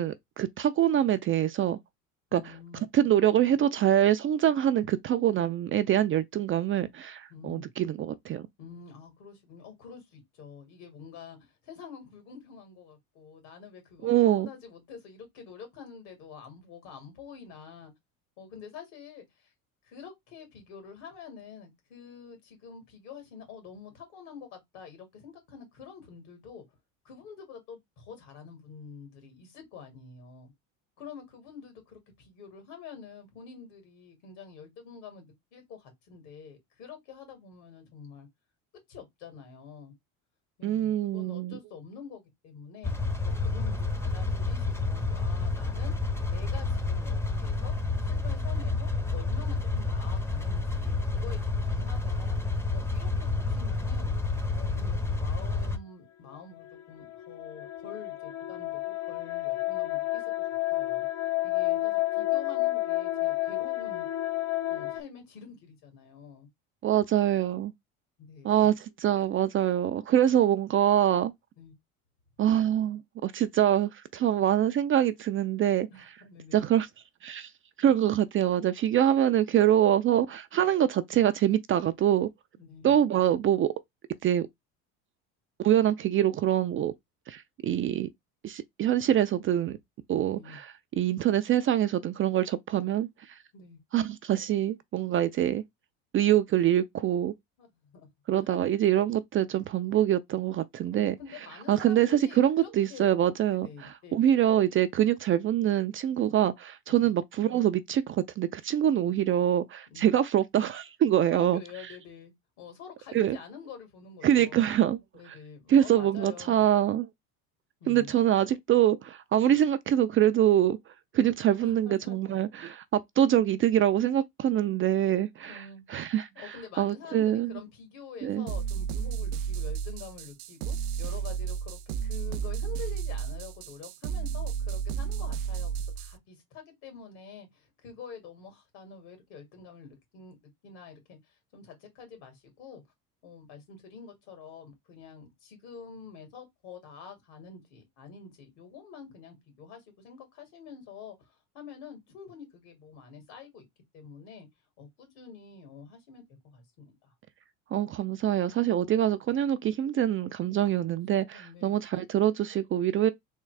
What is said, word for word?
그 그 타고남에 대해서 그러니까 음. 같은 노력을 해도 잘 성장하는 그 타고남에 대한 열등감을 어 음. 느끼는 것 같아요. 음. 아 그러시군요. 어 그럴 수 있죠. 이게 뭔가 세상은 불공평한 것 같고 '나는 왜 그걸 어. 타고나지 못해서 이렇게 노력하는데도 안 뭐가 안 보이나.' 어 근데 사실 그렇게 비교를 하면은 그 지금 비교하시는 '어 너무 타고난 것 같다.' 이렇게 생각하는 그런 분들도 그분들보다 또 더 잘하는 분들이 있을 거 아니에요. 그러면 그분들도 그렇게 비교를 하면은 본인들이 굉장히 열등감을 느낄 것 같은데 그렇게 하다 보면은 정말 끝이 없잖아요. 음 그거는 어쩔 음. 수 없는 거기 때문에 어 그거는 이제 받아들이시고 '아 나는 내가 지금 여기에서 삶의 선에서 얼마나 쪼끔 나아가는지 그거에 집중하자.' 어 이렇게 보시면은 어 좀 마음 마음으로 쪼끔 더 덜 이제 부담되고 덜 열등감을 느끼실 것 같아요. 이게 사실 비교하는 게 제일 괴로운 어 삶의 지름길이잖아요. 맞아요. 네. 아 진짜 맞아요. 그래서 뭔가 네. 아 어 진짜 참 많은 생각이 드는데 진짜 네네. 그럴 그럴 것 같아요. 맞아. 비교하면은 괴로워서 하는 것 자체가 재밌다가도 네. 또 막 뭐 이제 우연한 계기로 그런 뭐 이 시 현실에서든 뭐 네. 이 인터넷 세상에서든 그런 걸 접하면 네. 아 다시 뭔가 이제 의욕을 잃고 그러다가 이제 이런 것들 좀 반복이었던 것 어 같은데 근데 많은 아 근데 사실 사람들이 그런 것도 있어요. 그렇게 맞아요. 네네. 네. 오히려 이제 근육 잘 붙는 친구가 저는 네. 막 부러워서 미칠 것 같은데 그 친구는 오히려 네. 제가 부럽다고 하는 아 거예요. 그래요? 네네. 어 서로 같지 예. 않은 거를 보는 거죠. 그니까요. 네네. 어 그래서 뭔가 맞아요. 참 근데 네. 저는 아직도 아무리 생각해도 그래도 근육 잘 붙는 게 정말 압도적 이득이라고 생각하는데 어. 어 근데 많은 사람들이 아무튼 그런 네. 비교에서 좀 유혹을 느끼고 열등감을 느끼고 여러 가지로 그렇게 그거에 흔들리지 않으려고 노력하면서 그렇게 사는 것 같아요. 그래서 다 비슷하기 때문에 그거에 너무 '아 나는 왜 이렇게 열등감을 느낀 느끼나.' 이렇게 좀 자책하지 마시고 어 말씀드린 것처럼 그냥 지금에서 더 나아가는지 아닌지 요것만 그냥 비교하시고 생각하시면서 하면은 충분히 그게 몸 안에 쌓이고 있기 때문에 어 꾸준히 어 하시면 될 것 같습니다. 어 감사해요. 사실 어디 가서 꺼내 놓기 힘든 감정이었는데 너무 네. 잘 들어 주시고 위로해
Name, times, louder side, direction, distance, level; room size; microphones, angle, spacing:
voice 1, 0.0-1.8 2.3-2.4 2.9-8.5 14.0-14.5 40.6-41.5 66.8-67.7 68.4-71.3 72.4-75.9 76.5-76.9 77.2-77.5 77.8-82.3 82.8-83.7 84.2-84.5 85.6-86.9 87.3-88.1 88.4-89.8 90.1-93.1 93.9-95.6 96.1-97.3 98.3-101.2 101.7-103.7 104.1-111.6 113.1-113.4 114.2-115.0 115.7-117.1 117.9-120.8 121.1-125.6 125.9-127.6 128.2-128.5 157.7-163.1, right 11 dB, 30° right, 0.4 m, -25 dB
voice 2, 2.3-2.8 7.3-7.7 8.6-17.9 18.4-19.5 19.8-26.6 27.0-30.5 31.0-38.3 38.9-39.9 40.6-43.0 43.2-45.9 46.3-47.7 48.0-52.4 52.7-61.1 61.4-64.1 64.7-66.5 68.2-68.7 71.6-71.7 75.9-76.7 82.6-83.0 90.3-90.6 93.5-93.8 97.6-98.1 100.9-103.2 103.5-104.2 106.9-107.1 109.9-110.1 111.3-114.6 115.1-116.6 117.8-118.1 121.6-122.2 123.3-123.6 125.5-125.9 126.4-142.8 143.2-153.7 153.9-154.5 154.8-156.2 156.5-157.1 161.3-161.8, left 6 dB, 70° left, 2.3 m, -47 dB
sound 1, 42.8-55.8, left 3 dB, 5° left, 0.7 m, -29 dB
sound 2, 56.6-65.0, left 17 dB, 45° left, 0.6 m, -30 dB
sound 3, 128.5-136.2, right 7 dB, 80° right, 0.6 m, -32 dB
3.7 x 3.0 x 3.3 m
hypercardioid pair, 75°, 42 cm